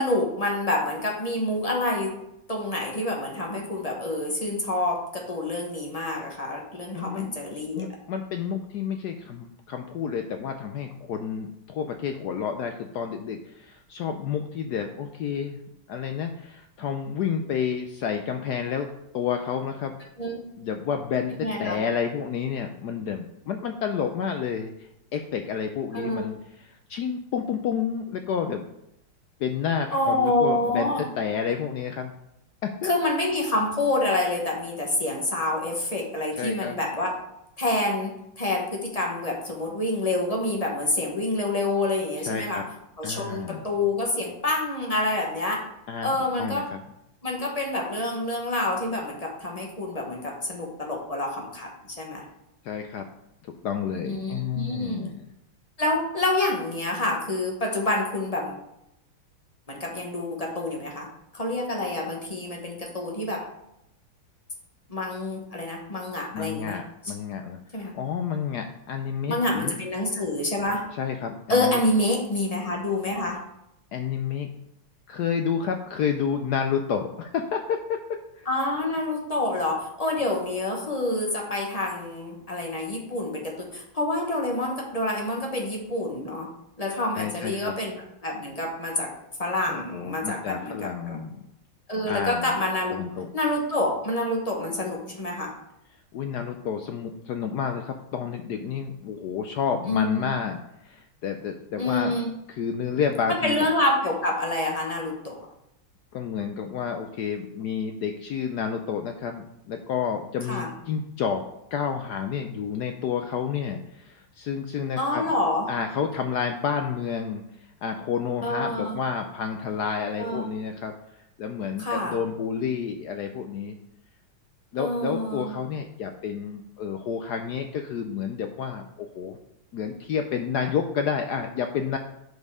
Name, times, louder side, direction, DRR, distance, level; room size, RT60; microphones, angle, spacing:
voice 1, 0.0-2.2 2.5-7.8 20.2-20.4 21.3-21.8 25.9-26.3 29.9-31.0 32.8-37.1 37.6-42.6 43.0-45.6 46.0-46.6 47.2-51.7 52.0-52.2 54.0-55.1 55.8-58.6 59.7-61.1 61.3-63.4 64.9-66.8 67.7-67.9 69.3-70.8 71.5-73.4 78.5-86.5 86.8-87.9 88.2-89.1 89.4-91.2 91.9-93.0 93.3-95.5 99.9-100.3 101.8-102.3 103.3-105.4 110.5-110.7 115.0-115.7 118.4-119.0 120.2-120.5 121.8-122.2 124.7-125.5, left 2 dB, 20° left, 0 dB, 1.1 m, -27 dB
voice 2, 6.9-7.3 7.7-15.6 15.9-18.9 19.1-19.9 20.6-28.6 29.4-32.1 32.6-32.9 36.3-36.8 42.3-42.6 43.0-43.6 45.9-46.1 46.4-46.8 52.6-53.0 53.4-55.1 66.3-69.7 71.0-71.8 73.9-74.5 75.1-78.5 87.1-87.8 89.7-91.4 92.1-92.5 92.9-93.3 96.1-102.2 102.5-103.6 106.1-111.4 111.7-115.2 115.7-117.4 117.8-123.8 124.7-129.4 129.7-132.0, left 7 dB, 85° left, 5 dB, 0.9 m, -30 dB
7.9 x 5.4 x 4.8 m, 0.82 s
omnidirectional pair, 2.4 m